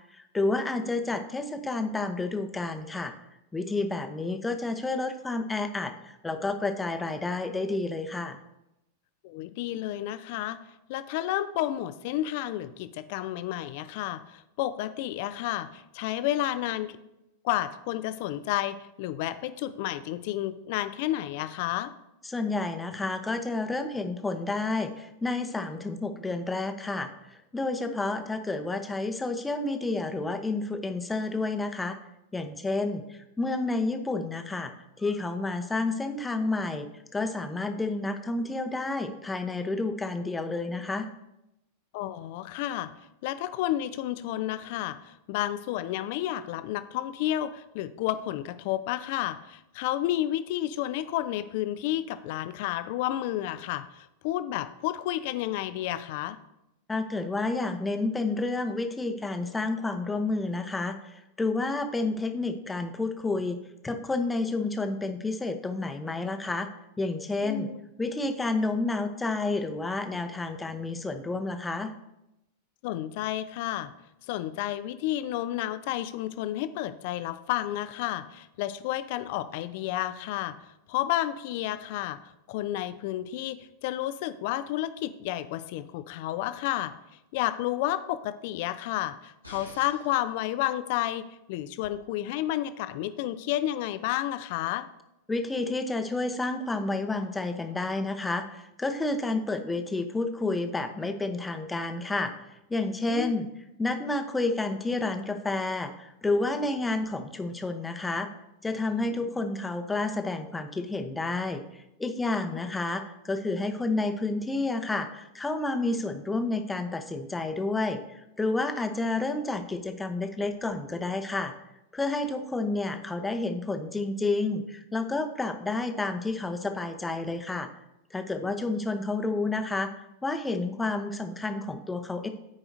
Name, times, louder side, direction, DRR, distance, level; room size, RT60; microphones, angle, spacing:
voice 1, 0.1-3.1 3.5-8.4 22.2-27.1 27.5-32.0 32.3-34.7 35.0-36.9 37.1-41.1 56.9-63.6 63.8-66.7 67.0-67.7 68.0-71.9 95.3-103.5 103.8-108.3 108.6-121.5 121.9-127.7 128.1-132.3, left 2 dB, 10° left, 7 dB, 0.7 m, -30 dB
voice 2, 9.2-10.6 10.9-16.9 17.4-21.9 27.8-27.9 41.9-42.9 43.2-56.4 67.4-67.8 72.8-73.9 74.3-80.6 80.9-82.2 82.5-86.9 87.3-94.9 103.1-103.3 112.5-112.7, left 13 dB, 50° left, 12 dB, 0.4 m, -31 dB
sound 1, 89.4-90.3 91.8-91.9, equal, 85° right, 1.1 m, -48 dB
13.5 x 4.8 x 2.6 m, 0.88 s
figure-of-eight pair, 90°, 0 cm